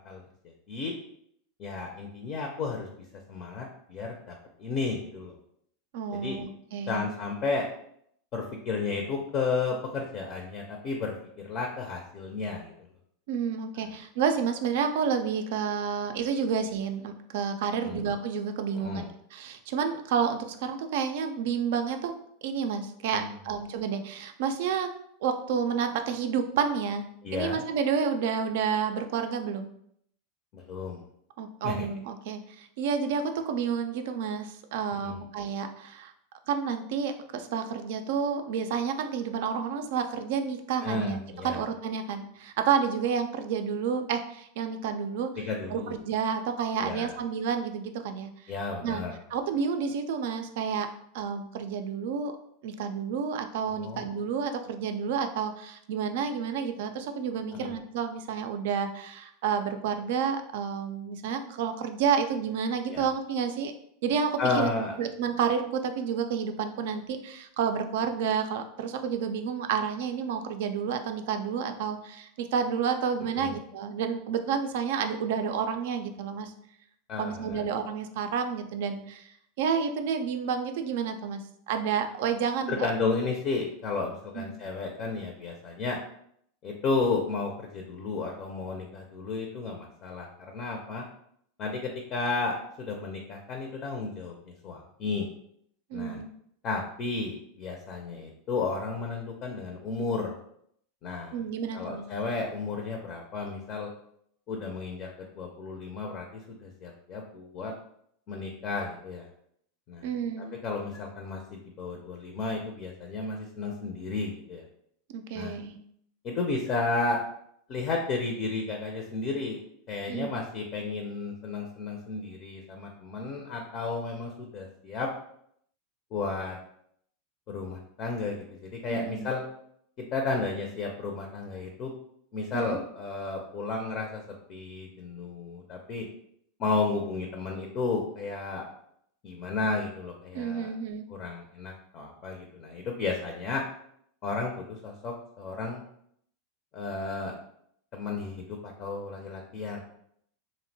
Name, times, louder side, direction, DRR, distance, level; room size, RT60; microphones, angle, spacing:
voice 1, 0.0-0.9 1.6-2.9 3.3-5.3 6.1-6.4 6.9-7.7 8.3-11.1 11.4-12.7 13.8-13.9 17.8-18.0 18.7-19.1 23.1-23.5 27.2-27.6 30.5-31.0 31.6-31.9 35.0-35.2 40.8-41.6 45.4-46.0 46.8-47.2 48.5-49.1 53.7-54.1 57.5-57.7 62.9-63.1 64.4-64.9 73.3-73.6 77.1-77.6 82.7-86.0 86.6-91.0 91.6-95.3 95.9-96.2 96.6-100.4 101.0-101.4 101.7-103.9 104.5-107.7 108.3-109.3 109.9-110.1 110.6-114.6 115.3-115.5 116.2-117.2 117.7-119.6 119.9-125.1 126.1-126.6 127.5-129.4 130.0-131.9 132.3-134.2 134.5-136.1 136.6-138.6 139.2-140.7 141.1-143.6 144.2-145.8 146.7-147.3 147.9-149.8, left 4 dB, 45° left, 1 dB, 0.4 m, -33 dB
voice 2, 5.9-7.1 13.3-22.1 22.4-24.9 25.2-27.1 27.3-29.7 31.4-36.1 36.5-45.3 45.7-48.3 48.8-49.0 49.3-50.9 51.1-52.3 52.6-63.7 64.0-64.7 65.0-76.5 77.2-79.3 79.6-81.4 81.7-82.9 84.3-84.5 95.9-96.3 101.3-102.0 110.0-110.6 115.1-115.8 120.1-120.3 128.9-129.3 132.5-132.8 140.3-141.1, right 6 dB, 70° right, 7 dB, 0.3 m, -30 dB
2.7 x 2.1 x 2.6 m, 0.70 s
hypercardioid pair, 100°, 0 cm